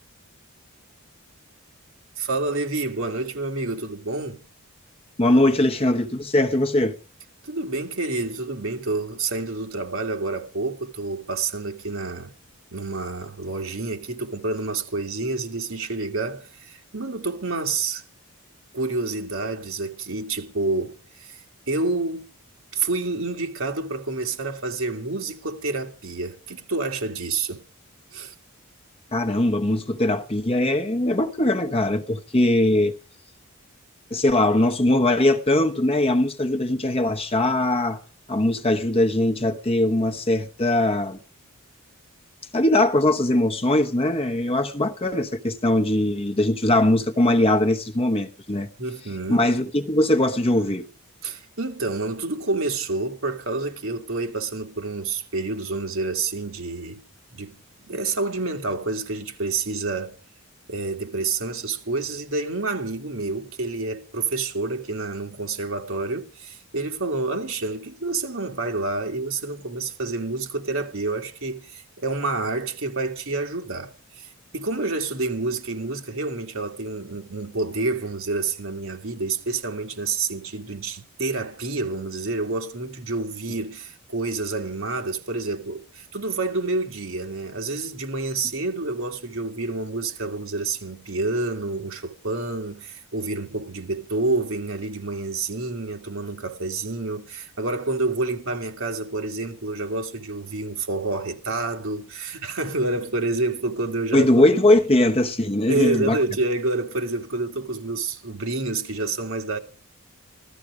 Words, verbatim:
Fala, Levi. Boa noite, meu amigo. Tudo bom? Boa noite, Alexandre. Tudo certo? E você? Tudo bem, querido. Tudo bem. Tô saindo do trabalho agora há pouco. Tô passando aqui na numa lojinha aqui. Tô comprando umas coisinhas e decidi te ligar. Mano, eu tô com umas curiosidades aqui. Tipo, eu fui indicado para começar a fazer musicoterapia. O que que tu acha disso? Caramba, musicoterapia é, é bacana, cara, porque, sei lá, o nosso humor varia tanto, né? E a música ajuda a gente a relaxar, a música ajuda a gente a ter uma certa... a lidar com as nossas emoções, né? Eu acho bacana essa questão de, de a gente usar a música como aliada nesses momentos, né? Uhum. Mas o que que você gosta de ouvir? Então, mano, tudo começou por causa que eu tô aí passando por uns períodos, vamos dizer assim, de, de é, saúde mental, coisas que a gente precisa, é, depressão, essas coisas, e daí um amigo meu, que ele é professor aqui na, num conservatório, ele falou, Alexandre, por que que você não vai lá e você não começa a fazer musicoterapia? Eu acho que é uma arte que vai te ajudar. E como eu já estudei música, e música realmente ela tem um, um um poder, vamos dizer assim, na minha vida, especialmente nesse sentido de terapia, vamos dizer, eu gosto muito de ouvir coisas animadas, por exemplo, tudo vai do meu dia, né? Às vezes de manhã cedo eu gosto de ouvir uma música, vamos dizer assim, um piano, um Chopin, ouvir um pouco de Beethoven ali de manhãzinha, tomando um cafezinho. Agora, quando eu vou limpar minha casa, por exemplo, eu já gosto de ouvir um forró arretado. Agora, por exemplo, quando eu já Foi do tô. oito ou oitenta, assim, né? Exatamente. Bacana. Agora, por exemplo, quando eu tô com os meus sobrinhos, que já são mais da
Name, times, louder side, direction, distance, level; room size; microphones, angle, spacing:
voice 1, 2.2-4.4 7.4-12.3 12.7-18.0 18.7-22.3 22.7-27.6 28.1-28.3 48.8-49.5 51.2-57.0 57.3-60.2 60.7-104.3 105.7-109.6, right 3 dB, 60° right, 2.1 m, -28 dB
voice 2, 5.2-7.0 29.1-32.9 34.1-38.0 38.3-41.2 42.5-48.7 49.3-50.9 104.1-106.2, left 1 dB, 25° left, 0.9 m, -21 dB
15.5 x 13.5 x 4.9 m
head